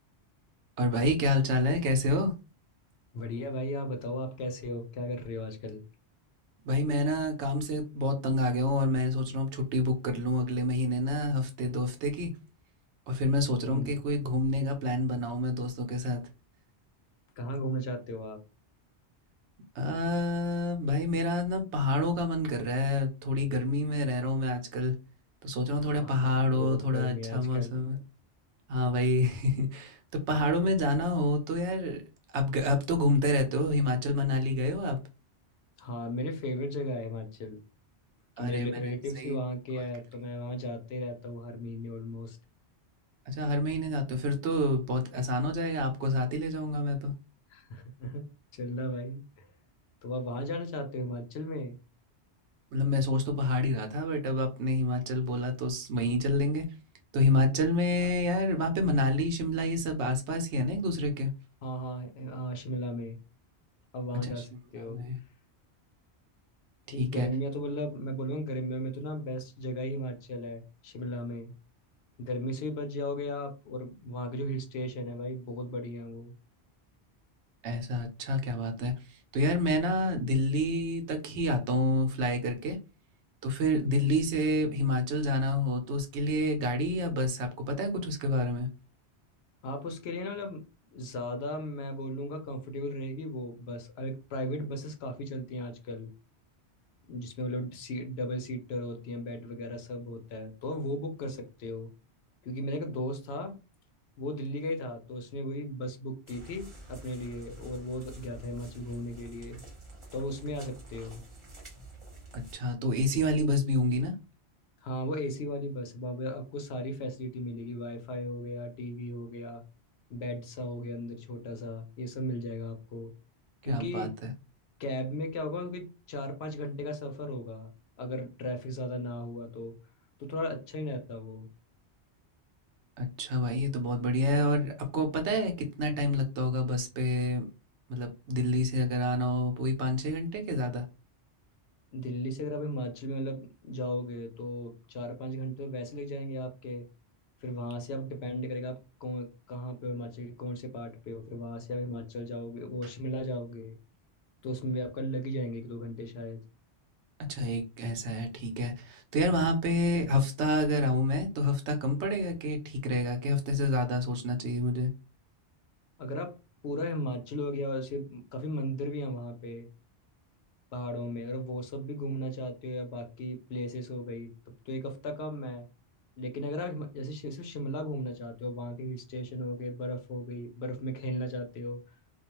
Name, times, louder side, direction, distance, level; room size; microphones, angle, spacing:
voice 1, 0.8-2.3 6.6-12.3 13.1-16.2 19.7-24.9 25.4-28.0 28.7-32.0 32.3-35.0 38.4-38.7 39.1-39.4 39.7-39.9 43.3-47.1 52.7-56.6 57.1-61.3 64.2-64.5 64.7-65.2 66.9-67.3 77.6-82.8 83.4-88.7 112.3-114.1 123.6-124.3 133.0-137.5 137.9-140.8 152.8-152.9 157.3-164.9, left 1 dB, 85° right, 0.9 m, -28 dB
voice 2, 3.1-5.8 13.7-13.9 17.4-18.4 25.8-26.3 26.6-27.8 35.8-37.6 38.4-42.4 47.5-49.5 50.0-51.8 61.6-63.2 63.9-65.0 66.9-71.5 72.2-76.3 89.6-90.6 90.9-96.1 97.1-101.9 102.4-103.6 104.2-109.6 110.1-111.2 114.8-119.6 120.1-123.1 123.6-124.1 124.8-127.7 128.0-129.7 130.2-131.5 141.9-146.9 147.4-153.7 154.4-156.4 166.0-166.3 166.6-169.7 170.7-174.3 174.7-175.7 176.2-181.8, left 1 dB, 70° left, 0.8 m, -36 dB
sound 1, 106.3-112.5, right 2 dB, 30° right, 0.8 m, -49 dB
2.4 x 2.2 x 2.9 m
omnidirectional pair, 1.1 m